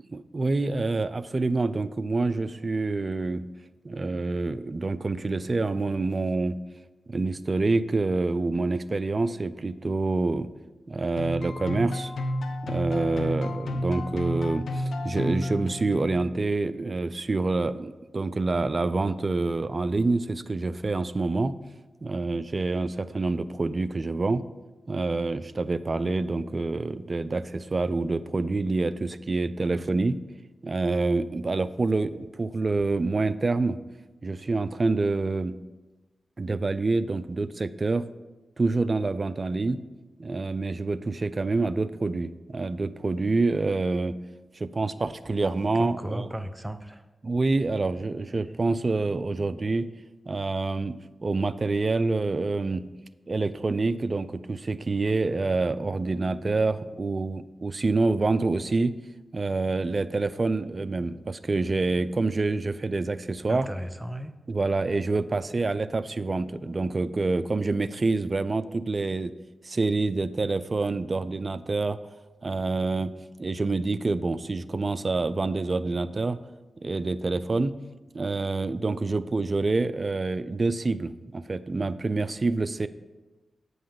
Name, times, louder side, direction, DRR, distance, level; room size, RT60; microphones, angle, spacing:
voice 1, 0.1-3.5 3.8-6.6 7.1-10.5 10.9-12.1 12.6-21.5 22.0-24.4 24.9-30.2 30.6-33.8 34.2-35.6 36.4-38.1 38.6-39.8 40.2-44.1 44.5-46.3 47.2-49.9 50.3-52.8 53.3-59.0 59.3-63.7 64.5-69.3 69.6-72.0 72.4-73.1 73.4-76.4 76.8-77.7 78.1-82.9, right 3 dB, 45° right, 14 dB, 0.4 m, -27 dB
sound 1, 11.2-16.4, left 1 dB, 80° left, 0.8 m, -31 dB
voice 2, 45.8-47.0 63.5-64.3, right 1 dB, 10° right, 9 dB, 0.7 m, -35 dB
8.5 x 5.5 x 5.7 m, 1.2 s
cardioid pair, 50°, 0 cm